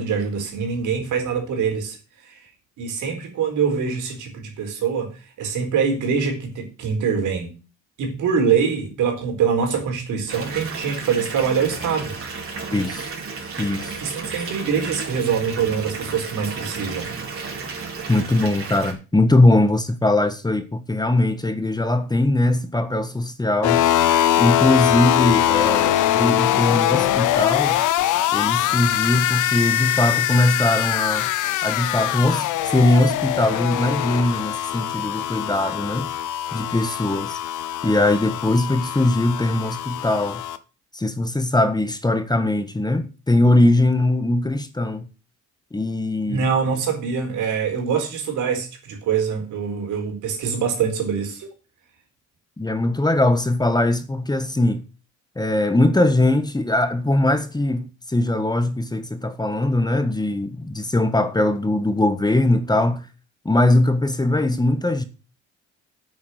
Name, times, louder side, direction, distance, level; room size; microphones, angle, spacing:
voice 1, 0.0-2.0 2.2-2.5 2.8-7.5 8.0-12.2 14.0-17.3 46.3-51.5, right 6 dB, 80° right, 4.2 m, -24 dB
Water tap faucet / Bathtub (filling or washing) / Fill (with liquid), 10.3-18.9, right 4 dB, 45° right, 4.6 m, -33 dB
voice 2, 12.7-13.1 13.6-14.0 18.1-23.8 24.4-27.8 28.3-31.3 31.6-36.1 36.5-37.4 37.8-40.4 40.9-45.1 45.7-46.4 52.6-54.8 55.3-63.0 63.4-65.0, left 2 dB, 15° left, 1.5 m, -21 dB
sound 1, 23.6-40.6, left 12 dB, 90° left, 0.9 m, -22 dB
8.7 x 7.2 x 8.0 m
cardioid pair, 90°, 30 cm